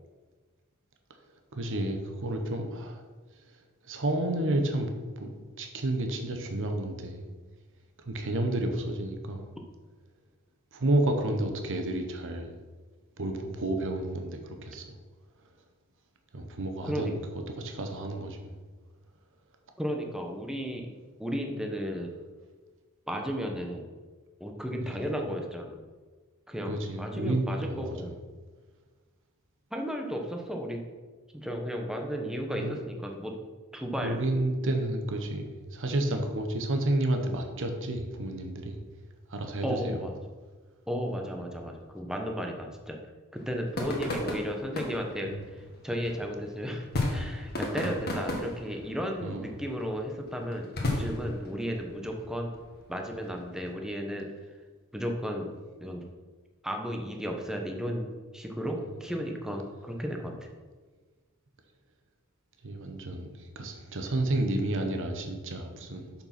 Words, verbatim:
그지. 그거를 좀 선을 참 뭐 지키는 게 진짜 중요한 건데 그런 개념들이 없어지니까 부모가 그런데 어떻게 애들이 잘 뭘 보고 배우는 건데 그렇겠어. 그냥 부모가 하던 그러니, 그거 똑같이 가서 하는 거지. 그러니까 우리 우리 때는 맞으면은 뭐 그게 당연한 거였잖아. 그냥 그지. 맞으면 우리 맞은 맞아. 거고 할 말도 없었어 우리. 진짜 그냥 맞는 이유가 있었으니까 뭐 두 발. 우리 때는 그지. 사실상 그거지. 선생님한테 맡겼지. 부모님들이 알아서 어 해주세요. 맞아. 어 맞아 맞아 맞아. 그 맞는 말이다 진짜. 그때는 부모님이 오히려 선생님한테 저희의 잘못했으면 그냥 때려도 된다 이렇게 이런 어, 느낌으로 했었다면 요즘은 우리 애는 무조건 맞으면 안 돼. 우리 애는 무조건 이건 아무 일이 없어야 돼. 이런 식으로 키우니까 그렇게 된 것 같아. 이 완전 그러니까 진짜 선생님이 아니라 진짜 무슨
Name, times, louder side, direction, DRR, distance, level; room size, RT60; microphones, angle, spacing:
voice 1, 1.5-3.0 3.8-7.2 8.0-9.5 10.7-12.5 13.2-15.0 16.3-17.2 17.5-18.6 24.8-24.9 26.6-28.0 32.5-32.9 34.0-38.8 39.3-40.0 45.2-45.4 47.8-48.0 49.2-49.5 58.9-59.0 62.6-66.1, right 1 dB, 60° right, 4 dB, 1.0 m, -31 dB
voice 2, 19.8-20.9 21.2-22.1 23.1-23.9 24.4-25.8 26.5-28.1 29.7-30.8 31.3-33.4 33.7-34.2 39.6-40.1 40.9-43.0 43.3-52.5 52.9-54.3 54.9-55.5 55.8-56.0 56.6-60.5, equal, 5° right, 2 dB, 1.0 m, -34 dB
sound 1, 43.4-53.7, left 1 dB, 45° left, 1.5 m, -36 dB
6.8 x 5.8 x 5.8 m, 1.4 s
head